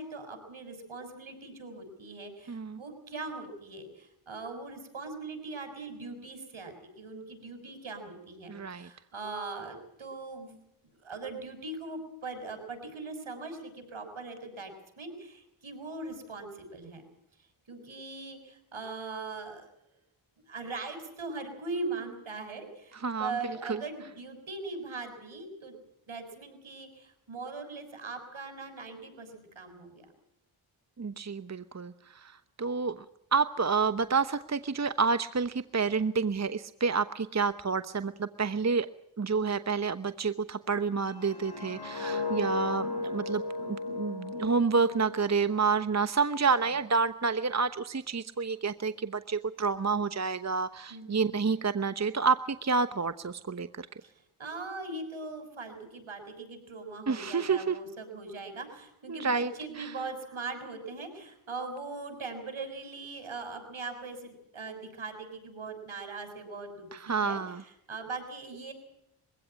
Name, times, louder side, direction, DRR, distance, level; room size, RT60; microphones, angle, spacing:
voice 1, 0.0-10.6 11.0-17.0 17.7-19.7 20.5-25.8 26.1-30.1 41.9-42.3 50.9-51.5 54.0-68.7, right 3 dB, 70° right, 7 dB, 6.4 m, -40 dB
voice 2, 2.5-2.8 8.5-8.9 22.9-23.4 23.6-23.8 31.0-33.0 33.3-38.9 39.2-53.9 57.1-57.8 59.1-59.9 66.9-67.6, right 5 dB, 35° right, 12 dB, 1.0 m, -29 dB
sound 1, 41.0-46.1 46.4-46.8, left 3 dB, 50° left, 4.5 m, -36 dB
22.5 x 16.5 x 8.9 m, 0.80 s
cardioid pair, 45°, 50 cm